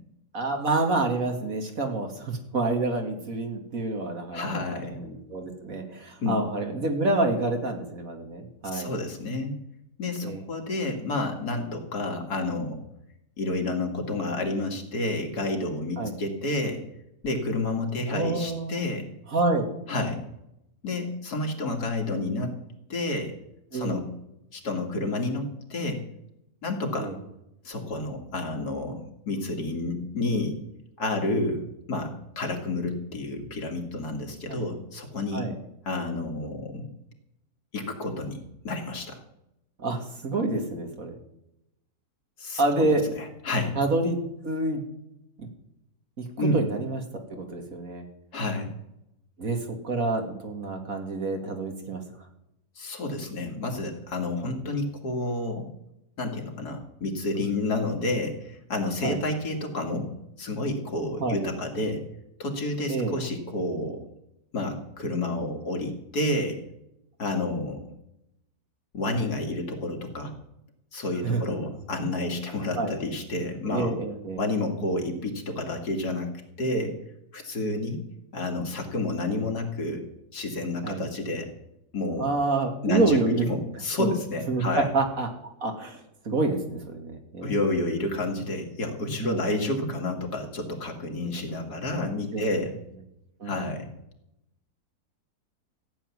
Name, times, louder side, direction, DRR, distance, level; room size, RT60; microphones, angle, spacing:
voice 1, 0.3-8.9 10.2-10.4 16.0-16.1 18.1-18.8 19.3-19.7 23.7-24.0 27.0-27.2 34.5-34.7 35.3-35.5 39.8-41.1 42.6-43.0 43.7-44.2 44.4-44.8 45.4-45.5 46.4-47.0 47.3-48.1 49.4-52.0 59.0-59.2 61.2-61.4 62.9-63.2 71.2-71.6 72.8-72.9 73.7-74.4 77.7-77.8 80.8-81.0 82.2-83.5 84.0-84.1 84.5-85.3 85.6-87.6 89.2-89.4 91.4-91.5 92.3-92.4 93.4-93.6, right 2 dB, 55° right, 4 dB, 2.5 m, -28 dB
voice 2, 4.3-5.0 6.2-6.4 8.7-9.6 10.0-12.8 13.4-16.8 17.2-19.1 19.9-20.2 20.8-22.6 22.9-23.4 23.7-24.1 24.5-26.0 26.6-27.1 27.6-30.6 31.0-35.5 35.9-36.9 37.7-38.4 38.6-39.2 42.4-43.7 46.4-46.6 48.3-48.7 52.8-55.7 56.2-60.1 60.4-62.0 62.4-64.0 64.5-66.6 67.2-67.9 68.9-70.3 70.9-73.9 74.4-76.3 76.6-77.0 77.3-78.0 78.3-80.0 80.3-81.5 81.9-82.3 82.8-84.9 87.4-92.7 93.4-93.9, left 2 dB, 75° left, 3 dB, 2.6 m, -30 dB
15.0 x 7.1 x 9.7 m, 0.84 s
omnidirectional pair, 1.7 m